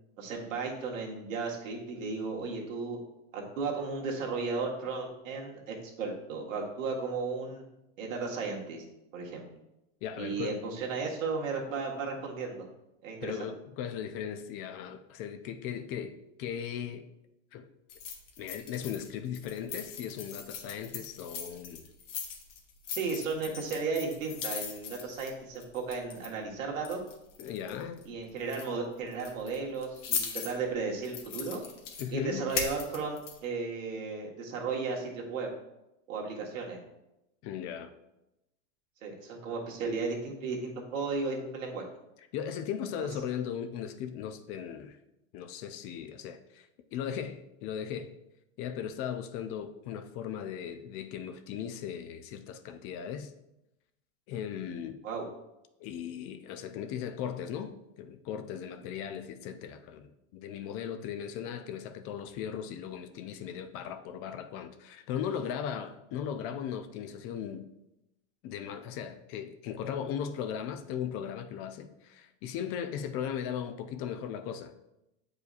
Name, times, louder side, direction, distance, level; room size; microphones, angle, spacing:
voice 1, 0.2-3.0 3.3-7.6 8.0-8.8 9.1-9.4 10.2-12.6 13.0-13.5 22.9-27.0 28.0-31.6 32.1-35.5 36.1-36.8 39.0-41.8 55.0-55.2, right 4 dB, 90° right, 1.7 m, -35 dB
voice 2, 10.0-10.6 13.2-17.1 17.5-17.7 18.4-21.8 23.5-23.6 27.4-28.0 32.0-32.5 37.4-37.9 42.3-45.0 45.3-48.1 48.6-53.3 54.3-55.0 55.8-67.7 68.4-74.7, left 8 dB, 35° left, 0.5 m, -37 dB
sound 1, 17.9-19.1 19.3-26.4 26.8-28.0 28.4-28.6 29.1-30.5 31.0-32.0 32.5-33.4, left 6 dB, 70° left, 1.5 m, -39 dB
8.1 x 4.9 x 2.5 m
supercardioid pair, 130°, 38 cm